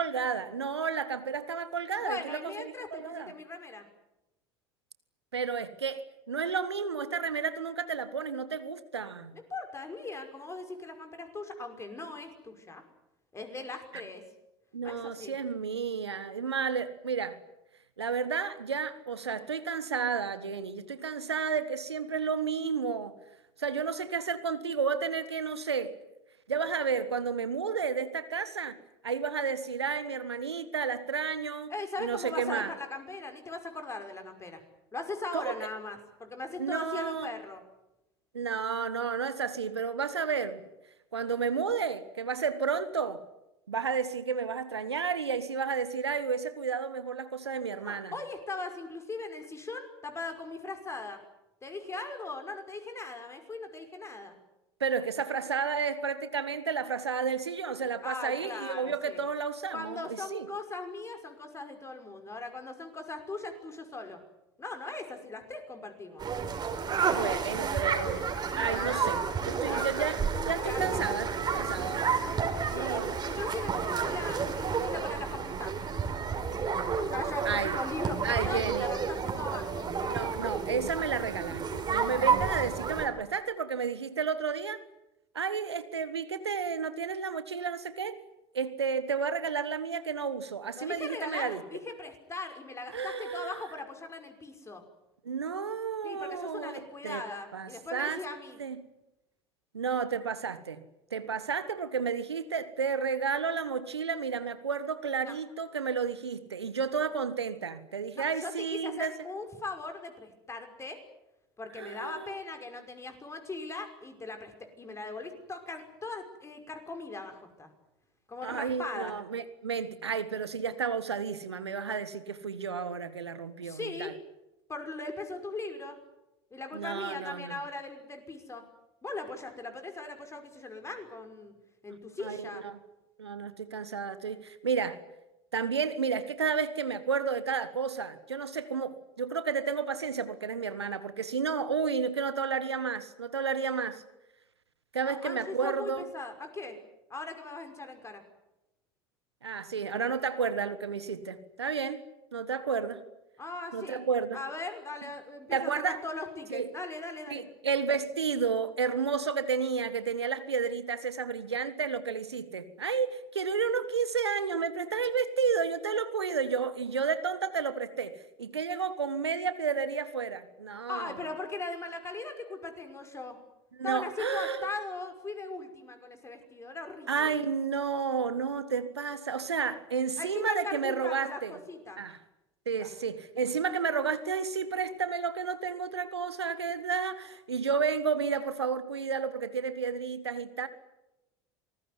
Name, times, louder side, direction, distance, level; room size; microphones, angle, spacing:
voice 1, 0.0-3.3 5.3-9.3 14.7-17.4 18.0-23.1 23.6-25.9 26.5-28.8 29.0-31.7 32.0-32.7 35.3-35.6 36.6-37.3 38.3-40.7 41.1-43.2 43.7-48.1 54.8-60.5 67.1-69.2 69.4-72.0 72.7-73.4 77.4-77.8 78.2-78.9 80.1-84.8 85.3-88.2 88.5-91.6 92.9-93.6 95.2-97.2 97.5-98.2 98.6-98.9 99.7-100.8 101.1-109.1 111.7-112.3 118.4-124.2 126.7-127.6 132.2-132.8 133.2-135.0 135.5-144.0 144.9-146.1 149.4-152.0 152.3-153.0 153.7-154.4 155.5-156.0 156.5-156.7 157.3-171.2 173.7-174.7 177.1-181.5 182.0-182.2 182.7-190.7, right 6 dB, 85° right, 1.4 m, -31 dB
voice 2, 2.0-3.9 9.3-12.8 13.3-14.2 14.8-15.3 31.7-34.6 34.9-37.6 47.7-51.2 51.6-54.3 58.0-59.2 59.7-64.2 64.6-66.3 68.7-69.1 69.6-70.1 70.6-71.2 72.7-75.7 77.1-79.9 90.8-94.8 96.0-98.6 105.1-105.3 106.9-107.1 108.1-111.0 111.6-117.7 118.3-119.1 123.6-124.1 124.7-126.0 126.5-128.6 129.0-131.5 131.8-132.6 145.0-146.8 147.1-148.2 153.4-154.1 154.3-157.4 170.9-173.4 173.8-177.4 180.2-182.0 182.8-182.9, left 3 dB, 20° left, 5.8 m, -39 dB
sound 1, 66.2-83.1, right 6 dB, 30° right, 4.6 m, -31 dB
26.5 x 20.0 x 9.7 m
figure-of-eight pair, 70°, 13 cm